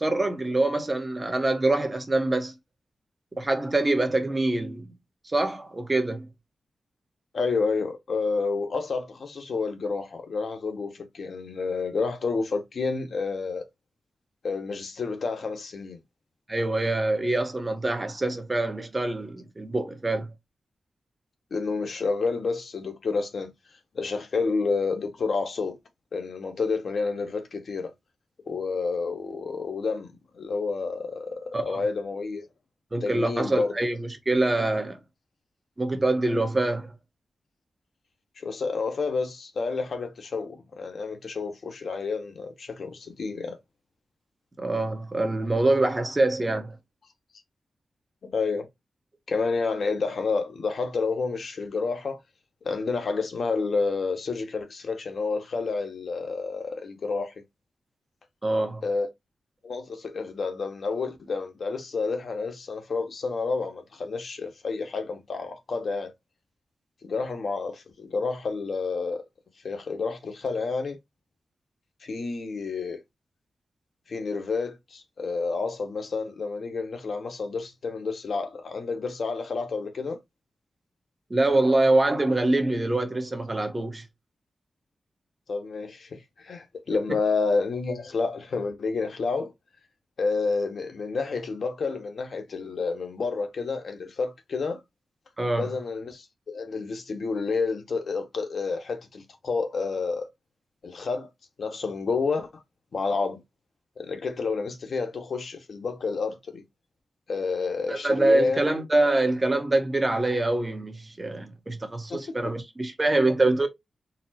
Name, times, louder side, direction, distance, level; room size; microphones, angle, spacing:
voice 1, 0.0-2.5 3.3-5.0 5.2-6.3 16.5-20.3 31.5-31.6 32.9-35.0 35.8-36.9 44.6-46.8 58.4-58.8 81.3-84.0 95.4-95.7 107.9-113.7, right 2 dB, 20° right, 0.9 m, -25 dB
voice 2, 7.3-13.6 14.4-16.0 21.5-23.5 23.9-25.8 26.1-27.9 28.5-32.5 33.0-33.7 38.4-43.6 48.3-48.7 49.3-52.2 52.6-57.3 58.8-59.1 59.6-66.1 67.0-69.2 69.6-71.0 72.0-73.0 74.1-80.2 85.5-89.5 90.2-94.8 95.6-100.3 100.8-101.3 101.6-102.6 102.9-103.4 104.0-106.6 107.3-108.7 112.1-112.2, left 4 dB, 60° left, 1.0 m, -29 dB
4.2 x 2.0 x 4.1 m
wide cardioid pair, 130°, 0 cm